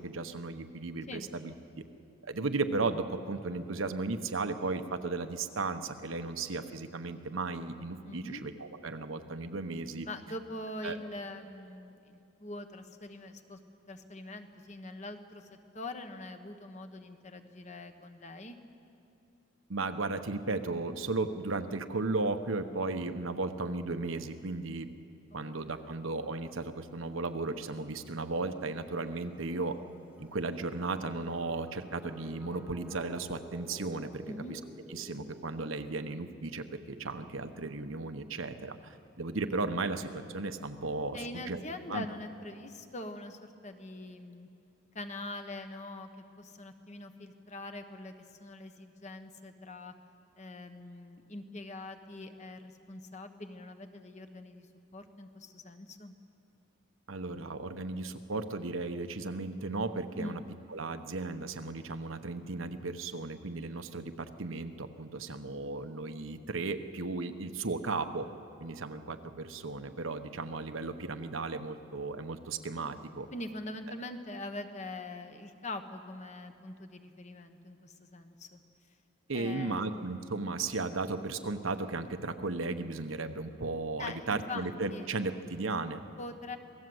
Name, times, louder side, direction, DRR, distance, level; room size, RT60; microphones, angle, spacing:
voice 1, 0.0-1.5 2.2-10.1 10.8-11.0 19.7-24.9 25.3-29.8 30.2-34.2 34.5-34.6 34.9-41.6 41.9-42.1 57.1-60.4 60.7-68.3 68.6-73.3 79.3-86.0, right 3 dB, 75° right, 8 dB, 1.1 m, -35 dB
voice 2, 8.0-8.4 10.1-13.6 13.9-15.5 15.7-18.6 25.3-25.9 34.2-34.6 41.1-44.5 44.9-49.9 50.4-54.7 54.9-56.2 60.2-60.4 73.3-78.6 79.3-79.8 84.0-85.1 86.2-86.6, left 2 dB, 35° left, 7 dB, 1.2 m, -43 dB
sound 1, 26.4-36.9, left 1 dB, 5° right, 1.4 m, -54 dB
26.0 x 18.5 x 8.0 m, 2.6 s
head